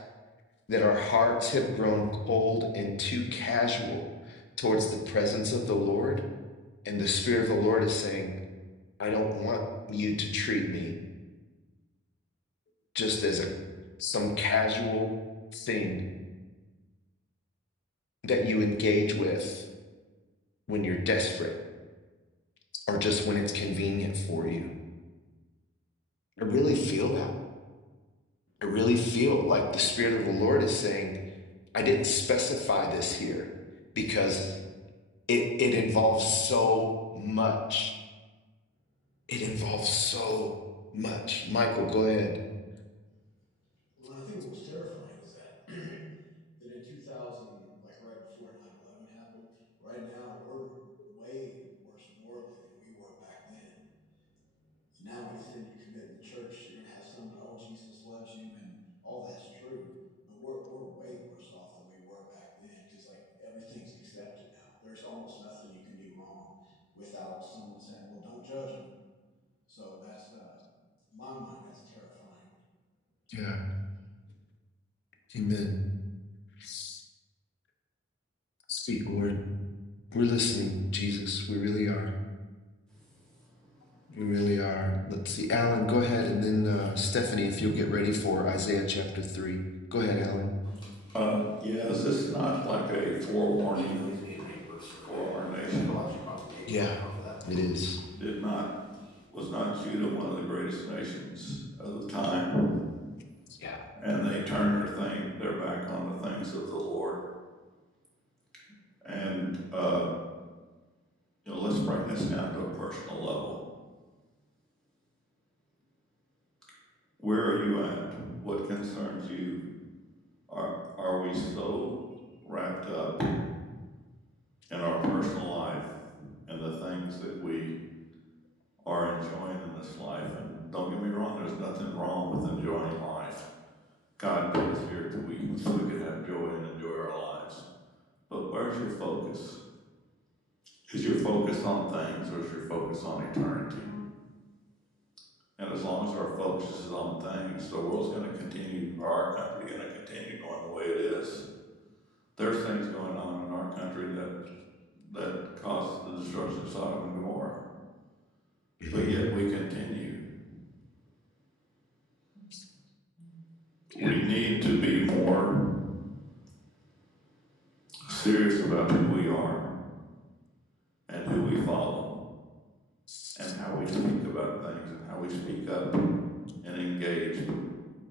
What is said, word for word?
that our hearts have grown cold and too casual towards the presence of the Lord, and the Spirit of the Lord is saying, I don't want you to treat me just as a, some casual thing that you engage with when you're desperate or just when it's convenient for you. I really feel that. I really feel like the Spirit of the Lord is saying, I didn't specify this here because it, it involves so much. It involves so much. Michael, go ahead. Well, I think what's terrifying is that, that in two thousand, like right before nine eleven happened, right now we're way worse morally than we were back then. And now anything you commit in the church, you're going to have someone, oh, Jesus loves you, and all that's true. But we're, we're way worse off than we were back then, because like everything's accepted now. There's almost nothing you can do wrong without someone saying, well, don't judge them. So that's, uh, in my mind, that's terrifying. Yeah. Amen. Speak, Lord. We're listening, Jesus. We really are. We really are. Let's see. Alan, go ahead. And then uh, Stephanie, if you'll get ready for Isaiah chapter three. Go ahead, Alan. Uh, yes, this is not like a forewarning for our nation. Yeah, it is. Did not. Was not Judah one of the greatest nations of the time? Yeah. And they turned their thing, their back on the things of the Lord. And uh, you know, let's bring this down to a personal level. Where are you at? What concerns you? Are are we so wrapped up in our personal life and the things that we are enjoying in this life? And don't get me wrong, there's nothing wrong with enjoying life. God put us here so we, so we can have joy and enjoy our lives. But where's your focus? Is your focus on things, or is your focus on eternity? And as long as our focus is on things, the world's going to continue, or our country is going to continue going the way it is. There's things going on in our country that that caused the destruction of Sodom and Gomorrah. But yet we continue. We need to be more serious about who we are and who we follow and how we think about things and how we speak up and engage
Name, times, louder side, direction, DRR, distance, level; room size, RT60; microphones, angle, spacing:
voice 1, 0.7-6.2 6.8-8.3 9.0-9.6 9.9-11.0 12.9-13.5 14.0-15.1 15.5-16.0 18.2-19.7 20.7-21.6 22.7-24.7 26.4-27.3 28.6-31.1 31.7-33.5 34.0-34.6 35.3-37.9 39.3-40.5 40.9-42.4 73.3-73.6 75.3-75.8 76.6-77.0 78.7-79.4 80.1-82.1 84.1-89.6 89.9-90.5 96.7-97.0 97.4-98.0 103.6-103.8 143.9-144.1 158.8-159.2 162.5-162.6 164.0-164.1 164.5-164.6 173.1-173.5, left 3 dB, 60° left, 4 dB, 0.5 m, -28 dB
voice 2, 44.0-46.3 46.6-50.7 51.1-58.8 59.0-59.9 60.3-68.9 69.7-70.6 71.1-72.5 73.9-74.0, left 1 dB, 80° left, -9 dB, 1.0 m, -47 dB
sound 1, 90.6-99.2, left 1 dB, 25° left, 0.9 m, -43 dB
voice 3, 91.1-94.1 95.1-95.9 98.1-98.6 99.3-102.7 104.0-107.2 109.0-110.1 111.5-113.5 117.2-119.6 120.5-120.7 121.0-121.9 122.5-123.1 124.7-125.8 126.5-127.7 128.8-133.4 134.2-137.6 138.3-139.6 140.9-143.8 145.6-151.4 152.4-154.3 155.0-155.3 155.6-157.5 158.9-160.3 162.3-162.5 163.2-163.3 163.9-165.9 168.0-169.7 171.1-172.2 173.4-176.0 176.6-177.5, equal, 5° left, -7 dB, 1.1 m, -31 dB
4.8 x 4.0 x 2.2 m, 1.3 s
head